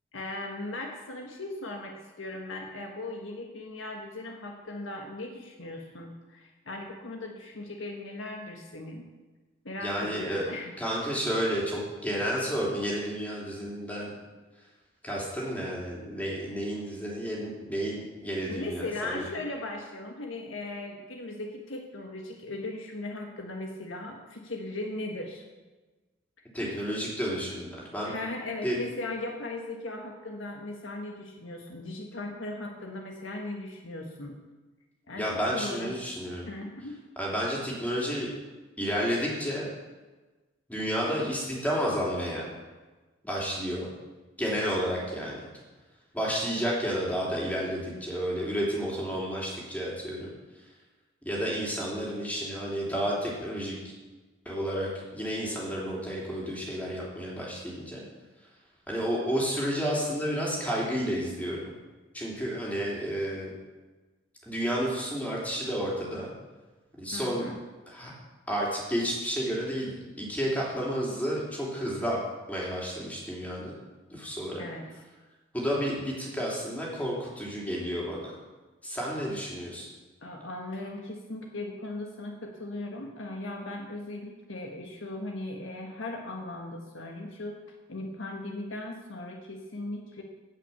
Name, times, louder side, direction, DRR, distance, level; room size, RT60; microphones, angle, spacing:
voice 1, 0.1-9.0 9.6-10.7 18.5-25.4 28.0-34.3 35.1-35.9 36.4-37.0 67.1-67.6 74.6-75.0 80.2-87.6 87.9-90.2, left 2 dB, 75° left, 1 dB, 1.5 m, -38 dB
voice 2, 9.8-10.4 10.8-14.1 15.0-19.2 26.5-28.1 28.6-28.7 35.2-36.5 37.2-38.3 38.8-39.7 40.7-42.5 43.2-43.9 44.4-45.3 46.1-50.3 51.2-53.8 54.4-58.0 58.9-61.8 62.1-63.5 64.4-66.3 66.9-67.5 67.9-68.1 68.5-72.2 72.5-73.7 74.1-74.7 75.5-78.4 78.8-79.9, equal, 5° left, -4 dB, 3.2 m, -31 dB
17.0 x 6.0 x 7.1 m, 1.2 s
head